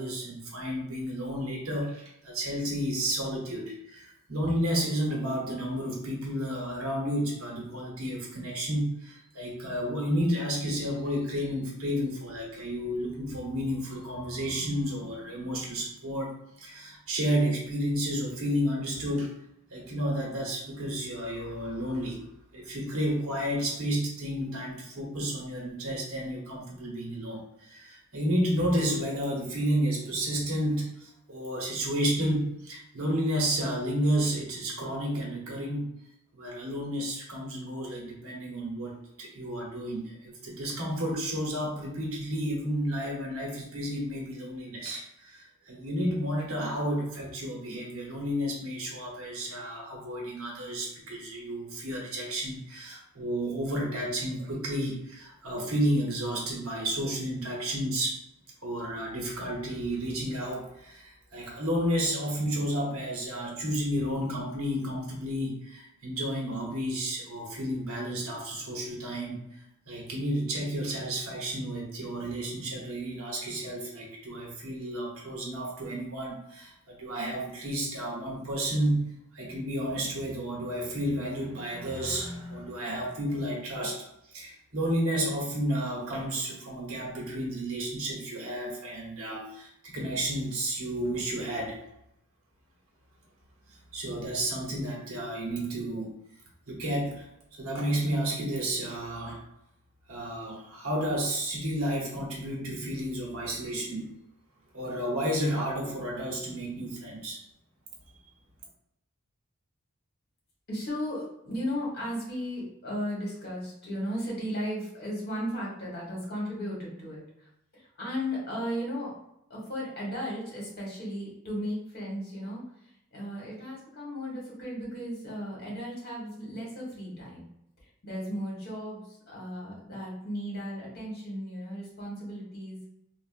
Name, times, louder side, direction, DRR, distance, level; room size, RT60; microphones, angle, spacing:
voice 1, 0.0-16.3 16.6-19.3 19.7-22.2 22.5-35.9 36.3-58.2 58.6-69.4 69.9-79.0 79.3-84.0 84.3-91.8 93.9-96.1 96.7-97.2 97.6-99.4 100.1-104.1 104.7-107.4, equal, 85° right, -2 dB, 1.0 m, -31 dB
voice 2, 110.7-119.1 119.5-127.4 128.0-132.8, equal, 50° left, -4 dB, 1.3 m, -35 dB
3.5 x 2.4 x 2.5 m, 0.80 s
head